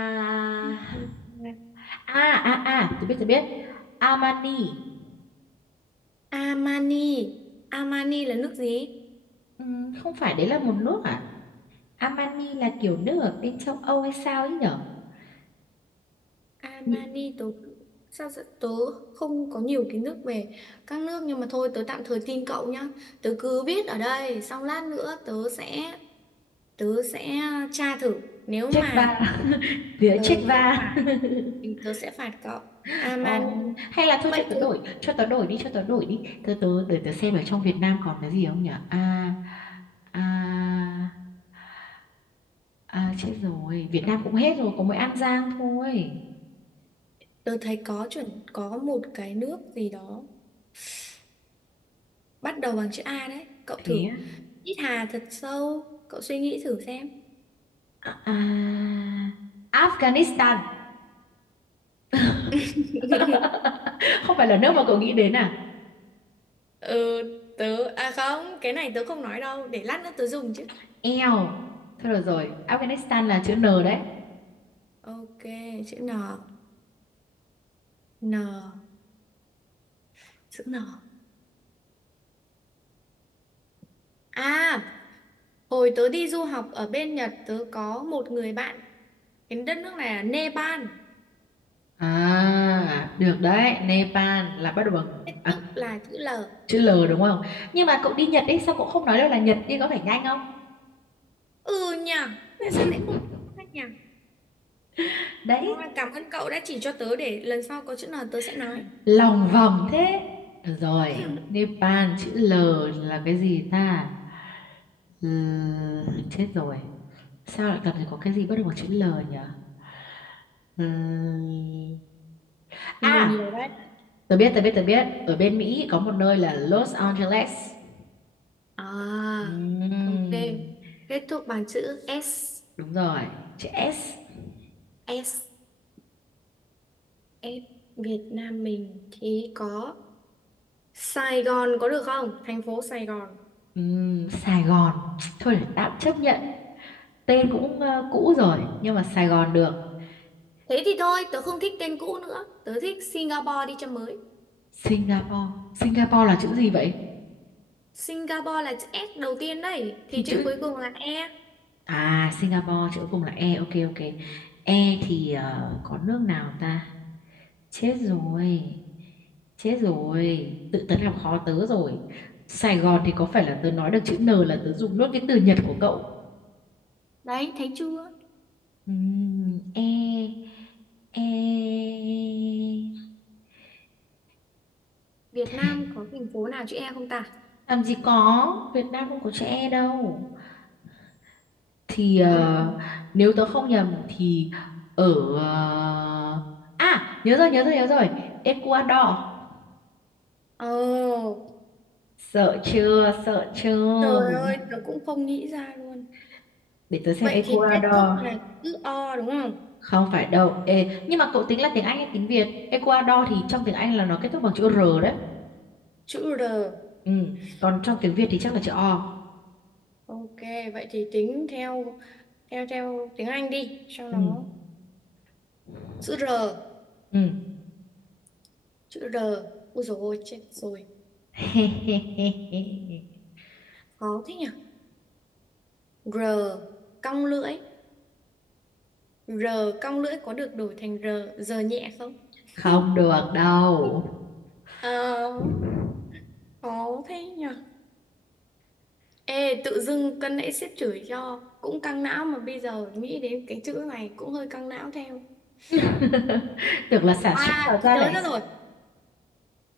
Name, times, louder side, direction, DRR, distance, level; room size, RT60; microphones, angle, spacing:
voice 1, 0.0-1.1 1.8-4.8 9.6-11.2 12.0-14.8 16.9-17.0 28.7-31.4 32.8-34.8 35.2-39.8 40.1-41.1 41.6-42.0 42.9-46.2 53.9-54.2 58.0-59.3 59.7-60.6 62.1-62.5 63.1-63.2 64.0-65.5 71.0-71.5 72.0-74.0 92.0-95.5 96.7-100.4 102.6-103.4 105.0-105.8 108.4-110.3 110.6-114.7 115.2-116.9 117.5-119.5 119.8-120.4 120.8-122.0 122.7-123.3 124.3-127.5 129.4-130.7 132.8-133.3 133.6-134.5 143.8-146.5 146.8-149.7 154.8-155.5 155.8-156.9 160.3-160.5 161.9-166.9 167.7-168.8 169.6-176.0 178.9-180.3 181.1-182.9 185.5-185.7 187.7-190.5 191.9-194.7 195.0-196.4 196.8-199.2 202.3-204.5 206.9-208.2 209.8-212.5 212.8-215.1 217.1-217.4 217.6-219.0 224.1-224.4 225.7-226.1 227.1-227.4 231.3-233.0 242.6-244.0 244.7-244.9 245.4-245.9 255.7-258.2, left 5 dB, 85° left, 5 dB, 1.3 m, -23 dB
voice 2, 0.6-1.6 6.3-7.3 7.7-8.9 16.6-17.8 18.1-26.0 26.8-29.1 30.2-31.0 31.6-32.6 33.0-33.8 34.3-34.7 47.5-50.3 50.7-51.2 52.4-54.4 54.6-57.1 62.5-63.4 66.8-67.3 67.6-70.7 75.1-76.4 78.2-78.7 80.2-81.0 84.4-84.8 85.7-88.8 89.5-90.9 95.5-96.5 101.6-103.2 103.6-103.9 105.6-108.8 111.1-111.4 123.0-123.7 128.8-129.6 130.1-130.6 131.1-132.5 135.1-135.4 137.4-137.6 138.0-139.9 140.9-143.4 150.7-154.2 158.0-161.3 177.2-178.1 185.3-187.3 192.3-192.8 200.6-201.4 204.0-206.0 207.2-209.6 216.1-216.8 217.4-217.5 220.1-222.2 222.5-224.5 226.0-226.6 228.9-229.5 229.7-230.8 233.7-234.5 236.0-236.6 237.0-237.6 239.3-242.2 242.5-242.8 243.8-243.9 244.8-245.6 246.6-247.6 249.3-255.2 255.6-255.7 257.3-258.4, equal, ahead, 7 dB, 1.0 m, -29 dB
26.5 x 12.5 x 3.7 m, 1.3 s
wide cardioid pair, 85°, 16 cm